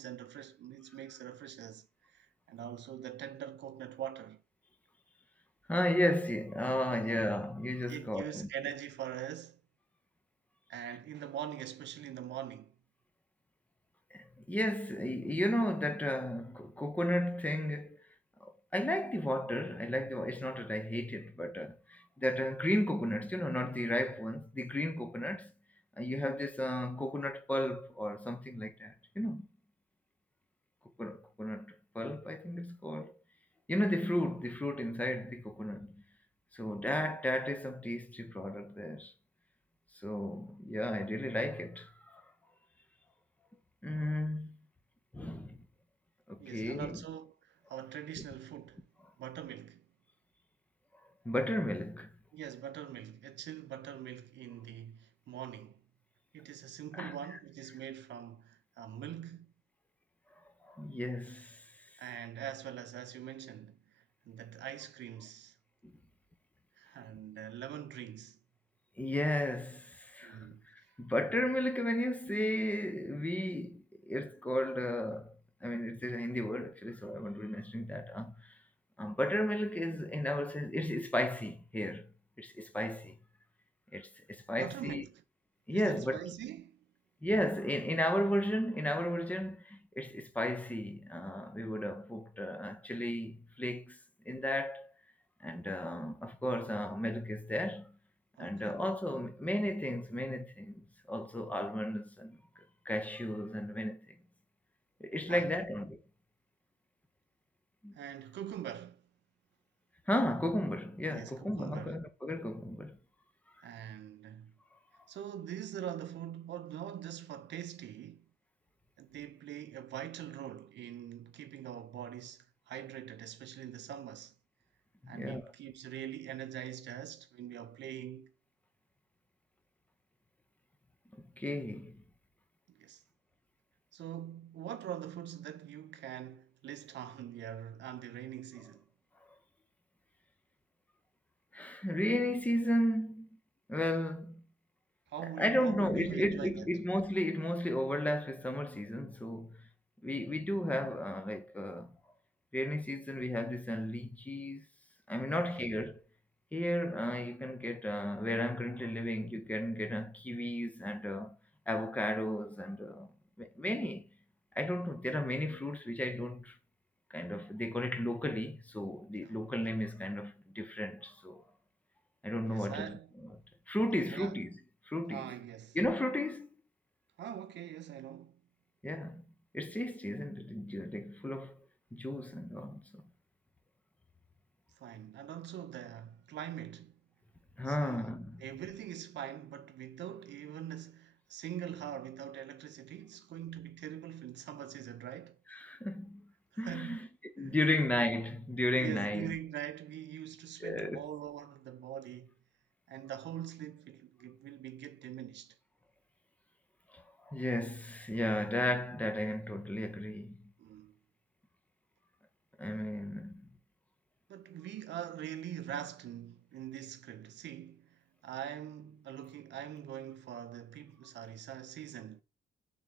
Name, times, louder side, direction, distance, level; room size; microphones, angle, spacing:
voice 1, 0.0-1.9 2.1-4.4 6.9-7.0 7.9-9.6 10.7-12.8 46.4-48.8 49.2-49.9 52.3-55.8 56.3-59.5 62.0-65.6 66.8-68.4 70.2-70.9 84.6-85.2 85.7-86.9 98.4-98.8 105.3-105.5 107.9-109.1 111.1-111.9 113.6-114.6 115.1-118.3 119.0-124.4 125.1-128.3 132.7-133.0 133.9-138.9 145.1-146.7 155.3-155.7 169.2-169.4 172.4-173.1 174.1-174.4 175.1-175.8 177.2-178.4 184.8-187.0 187.6-188.0 188.4-195.4 196.7-197.0 197.4-197.6 198.7-202.3 202.9-205.6 210.6-211.0 214.3-222.2, right 11 dB, 65° right, 0.6 m, -44 dB
voice 2, 5.7-8.5 14.1-18.0 18.4-25.5 26.0-29.5 31.0-33.1 33.7-36.0 36.5-39.1 40.0-42.2 43.8-44.6 45.1-45.6 46.3-47.0 48.2-48.3 51.2-52.1 56.9-57.4 60.6-61.7 65.8-65.9 69.0-70.5 71.0-75.3 75.6-78.5 79.0-82.1 82.4-83.2 83.9-85.0 85.7-86.3 87.2-94.0 94.3-94.9 95.4-97.9 98.4-104.2 105.0-106.0 107.8-108.0 110.1-113.0 125.0-125.4 131.1-132.0 141.5-143.3 143.7-144.4 145.4-149.7 150.0-152.0 152.5-154.7 155.1-156.0 156.5-161.4 161.7-163.1 163.4-164.1 164.5-166.6 167.1-171.4 172.2-172.9 173.7-174.5 174.9-175.3 175.7-176.5 178.8-179.2 179.5-181.6 181.9-183.0 187.6-188.4 195.5-196.3 196.6-197.0 197.4-199.4 200.6-201.0 206.9-210.5 212.6-213.5, left 1 dB, 5° left, 0.6 m, -34 dB
3.4 x 3.1 x 3.6 m
cardioid pair, 90°, 20 cm